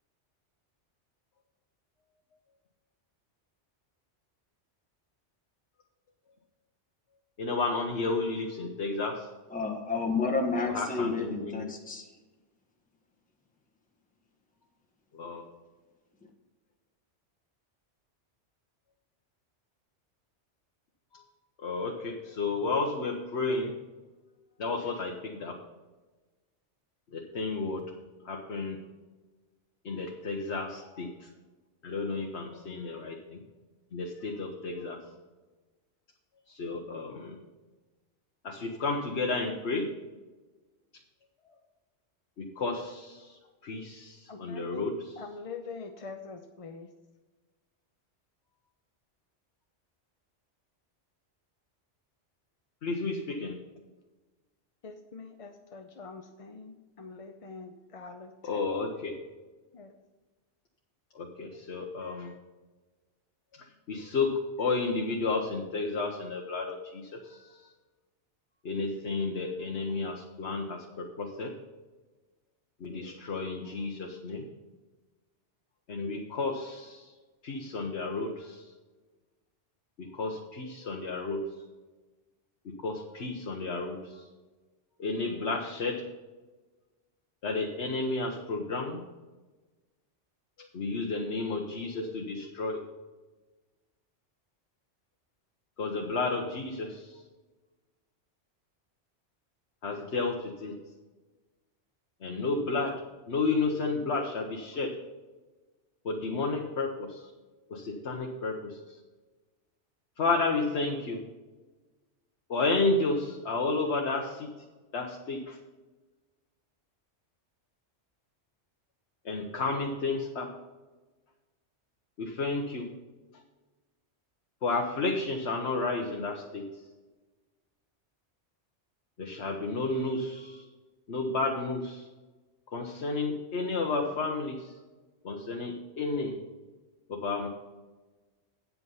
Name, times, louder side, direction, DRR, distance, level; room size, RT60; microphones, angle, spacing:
voice 1, 7.4-9.3 10.7-11.6 15.1-15.4 21.1-21.2 21.6-23.7 24.6-25.5 27.1-27.8 28.2-28.8 29.8-31.3 31.8-33.4 33.9-35.0 36.5-37.3 38.4-39.8 42.4-44.9 52.8-53.6 58.4-59.1 61.1-62.3 63.9-67.6 68.6-71.5 72.8-74.5 75.9-77.1 77.4-78.6 80.0-81.4 82.8-84.3 85.0-86.0 87.4-89.0 90.6-92.8 95.8-97.1 99.8-100.7 102.2-102.9 103.3-104.9 106.0-107.3 107.7-108.8 110.2-111.2 112.5-114.5 114.9-115.6 119.2-120.5 122.2-122.9 124.6-126.6 129.2-130.6 131.1-132.1 132.7-134.7 135.2-136.3 137.1-137.5, left 3 dB, 70° left, 1 dB, 1.3 m, -32 dB
voice 2, 9.5-12.0, left 4 dB, 5° left, 2 dB, 1.2 m, -30 dB
voice 3, 44.3-44.9 45.2-46.9 54.8-58.6 59.7-59.9, left 4 dB, 40° left, 5 dB, 0.6 m, -44 dB
8.6 x 8.3 x 5.5 m, 1.2 s
omnidirectional pair, 1.2 m